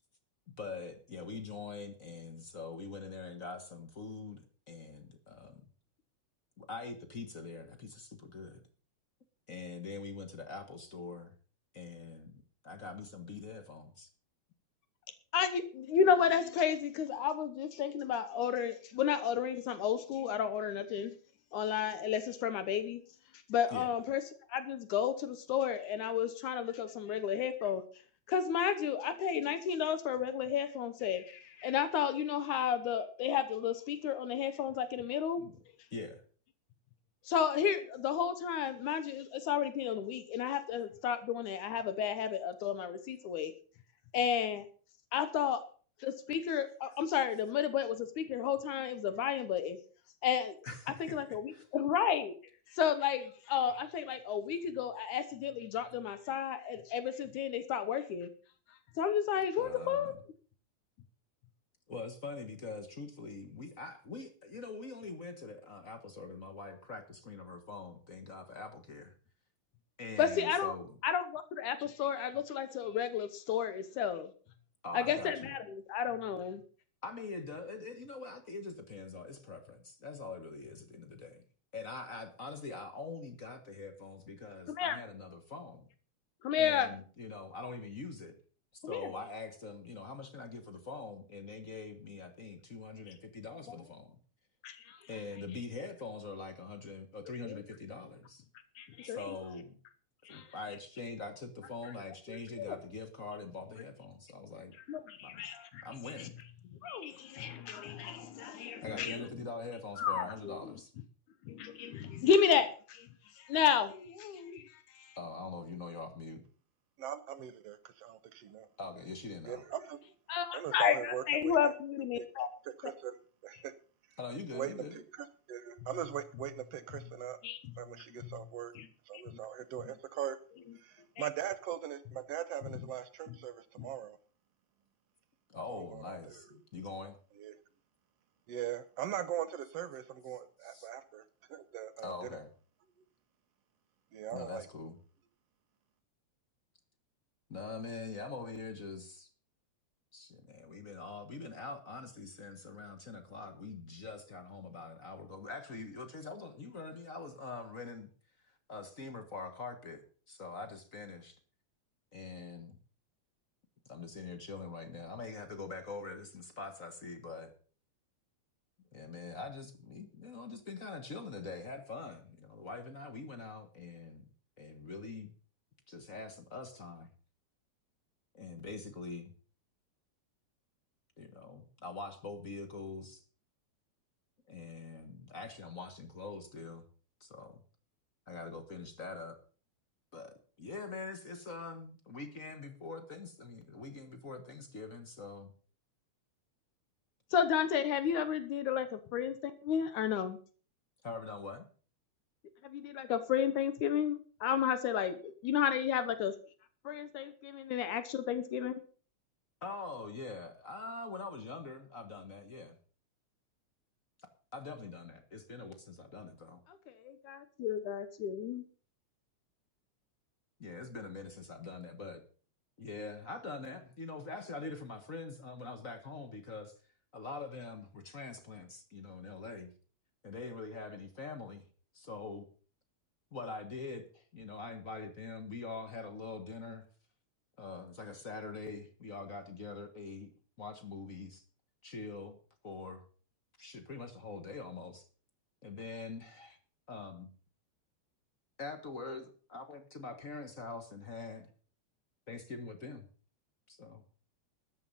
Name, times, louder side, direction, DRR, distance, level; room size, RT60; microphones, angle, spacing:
voice 1, 0.5-5.6 6.6-8.6 9.5-11.3 11.7-14.1 23.7-23.9 35.4-35.6 35.9-36.2 50.6-51.6 59.6-60.1 61.9-69.1 70.0-70.9 74.8-75.5 77.0-81.4 81.7-85.9 86.6-88.4 88.7-94.2 95.1-98.4 99.0-99.8 100.3-104.7 105.2-105.4 105.8-106.3 108.8-110.9 115.2-116.4 118.8-119.6 124.2-125.0 135.5-137.2 140.6-140.9 142.0-142.5 144.3-145.0 147.5-149.3 150.1-158.1 158.7-160.0 160.3-161.4 162.1-162.8 163.9-167.5 168.9-174.3 174.6-175.3 175.9-177.1 178.3-179.3 181.2-183.2 184.5-186.8 187.2-187.6 188.3-189.4 190.1-195.5 201.0-201.6 209.6-212.8 214.5-216.6 220.6-222.2 222.8-226.7 227.1-229.7 230.2-231.7 231.9-232.5 233.3-236.8 237.6-240.3 240.6-241.4 241.8-242.4 242.6-243.0 243.6-245.0 245.6-246.6 246.9-247.3 248.6-251.5 252.3-253.1 253.7-254.0, left 4 dB, 40° left, 7 dB, 1.2 m, -44 dB
voice 2, 15.3-21.1 21.5-23.0 23.5-24.2 24.5-27.8 28.3-35.4 37.3-43.5 44.1-44.7 45.1-45.6 46.0-49.8 50.2-50.5 51.1-52.3 52.7-58.3 59.0-60.1 70.2-70.7 71.0-74.3 74.9-76.6 84.7-85.0 86.4-86.9 88.8-89.1 94.6-95.0 97.5-97.6 98.8-99.2 100.3-100.5 102.6-102.8 104.9-106.3 106.8-109.2 110.0-110.7 111.5-113.1 113.4-115.2 120.3-122.5 127.4-127.6 128.1-128.2 128.8-128.9 129.3-129.4 131.2-131.3 133.8-133.9 197.3-200.4 202.6-206.4 206.9-208.8 216.9-218.6, left 8 dB, 90° left, 12 dB, 2.5 m, -32 dB
voice 3, 117.0-118.7 119.5-120.1 120.5-121.7 122.2-122.3 122.6-123.7 124.5-127.4 127.8-128.7 129.1-130.4 130.7-134.2 135.7-136.4 137.4-137.6 138.5-141.2 141.5-142.4 144.1-144.7, right 11 dB, 70° right, 14 dB, 1.7 m, -41 dB
13.5 x 9.4 x 5.5 m, 0.41 s
omnidirectional pair, 3.3 m